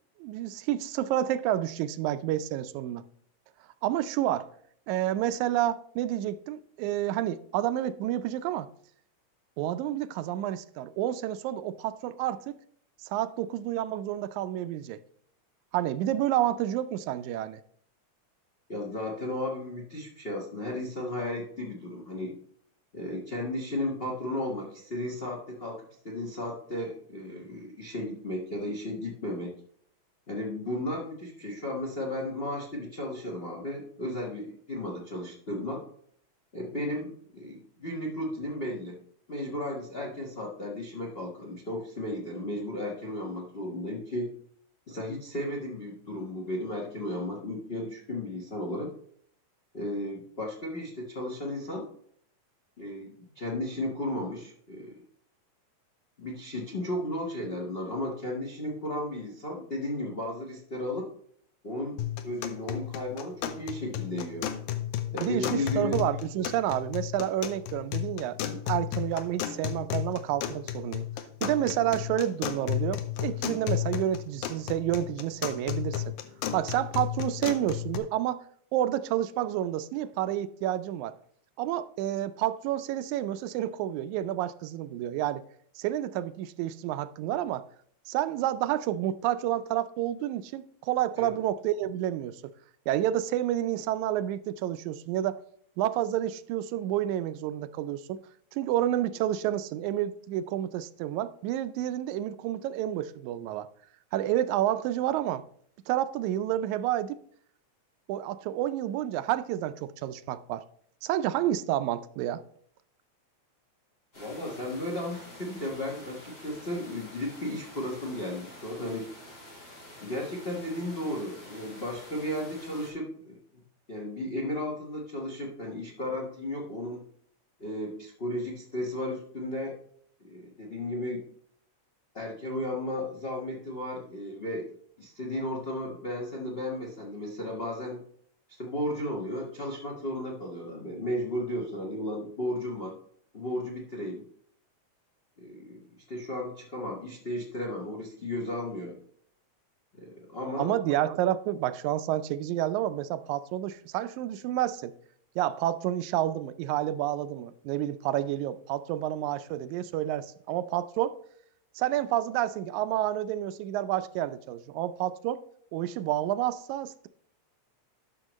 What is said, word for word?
hiç sıfıra tekrar düşeceksin belki beş sene sonuna. Ama şu var. E, mesela ne diyecektim? E, hani adam evet bunu yapacak ama o adamın bir de kazanma riski var. on sene sonra da o patron artık saat dokuzda uyanmak zorunda kalmayabilecek. Hani bir de böyle avantajı yok mu sence yani? Ya zaten o abi müthiş bir şey aslında. Her insanın hayal ettiği bir durum. Hani e, kendi işinin patronu olmak, istediğin saatte kalkıp istediğin saatte e, işe gitmek ya da işe gitmemek. Yani bunlar müthiş bir şey. Şu an mesela ben maaşlı bir çalışanım abi. Özel bir firmada çalıştığımda e, benim e, günlük rutinim belli. Mecbur aynı erken saatlerde işime kalkarım. İşte ofisime giderim. Mecbur erken uyanmak zorundayım ki mesela hiç sevmediğim bir durum bu benim. Erken uyanmak, uykuya düşkün bir insan olarak. E, başka bir işte çalışan insan e, kendi işini kurmamış. E, bir kişi için çok zor şeyler bunlar. Ama kendi işini kuran bir insan dediğin gibi bazı riskleri alıp onun ödülünü, onun kaybını çok iyi şekilde yiyor. Bir de işin şu tarafı var. Düşünsene abi. Mesela örnek veriyorum. Dedin ya erken uyanmayı hiç sevmem falan ama kalkmak zorundayım. Bir de mesela şöyle durumlar oluyor. Ekibinde mesela yöneticisini, yöneticini sevmeyebilirsin. Bak sen patronu sevmiyorsundur ama orada çalışmak zorundasın. Niye? Paraya ihtiyacın var. Ama e, patron seni sevmiyorsa seni kovuyor. Yerine başkasını buluyor. Yani senin de tabii ki iş değiştirme hakkın var ama sen daha çok muhtaç olan tarafta olduğun için kolay kolay bu noktaya gelebilemiyorsun. Yani ya da sevmediğin insanlarla birlikte çalışıyorsun ya da laf azları işitiyorsun, boyun eğmek zorunda kalıyorsun. Çünkü oranın bir çalışanısın, emir komuta sistemi var. Bir diğerinde emir komutanın en başında olma var. Hani evet avantajı var ama bir tarafta da yıllarını heba edip on yıl boyunca herkesten çok çalışmak var. Sence hangisi daha mantıklı ya? Valla sen böyle anlatınca ben açıkçası gidip bir iş kurasım geldi. Hani gerçekten dediğin doğru. Başka bir yerde çalışıp yani bir emir altında çalışıp yani iş garantin yok. Onun e, psikolojik stresi var üstünde. E, dediğim gibi erken uyanma zahmeti var e, ve istediğin ortamı beğensen de beğenmesen de mesela bazen işte borcun oluyor. Çalışmak zorunda kalıyorlar. Mecbur diyorsun hadi ulan borcum var. Bu borcu bitireyim. E, işte şu an çıkamam, iş değiştiremem. O riski göze almıyor. Ama, ama diğer tarafı bak şu an sana çekici geldi ama mesela patron da sen şunu düşünmezsin. Ya patron iş aldı mı? İhale bağladı mı? Ne bileyim para geliyor. Patron bana maaşı öde diye söylersin. Ama patron sen en fazla dersin ki aman ödemiyorsa gider başka yerde çalışır. Ama patron o işi bağlamazsa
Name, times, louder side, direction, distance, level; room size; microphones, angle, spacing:
voice 1, 0.2-3.0 3.8-4.5 4.9-8.7 9.6-12.6 13.0-15.0 15.7-17.6 65.2-71.1 71.4-76.1 76.5-78.4 78.7-81.2 81.6-85.4 85.8-87.6 88.1-92.5 92.9-95.4 95.8-98.2 98.5-103.7 104.1-105.4 105.9-107.2 108.1-110.6 111.0-112.4 150.6-154.9 155.4-161.2 161.8-165.4 165.7-167.1, right 12 dB, 90° right, 2.0 m, -29 dB
voice 2, 18.7-22.4 22.9-29.5 30.3-35.8 36.5-39.0 39.3-44.3 44.9-48.9 49.7-51.9 52.8-55.0 56.2-61.1 61.6-64.5 65.1-66.0 71.8-71.9 91.2-91.4 114.2-119.1 120.0-123.4 123.9-127.0 127.6-129.8 130.2-131.2 132.1-134.7 135.0-138.0 138.6-142.9 143.3-144.2 145.4-149.0 149.9-150.7, left 1 dB, 65° left, 0.6 m, -34 dB
sound 1, 62.0-78.0, left 11 dB, 85° left, 2.1 m, -33 dB
sound 2, 114.1-122.9, left 1 dB, 25° left, 3.1 m, -48 dB
11.5 x 6.2 x 3.1 m
omnidirectional pair, 3.3 m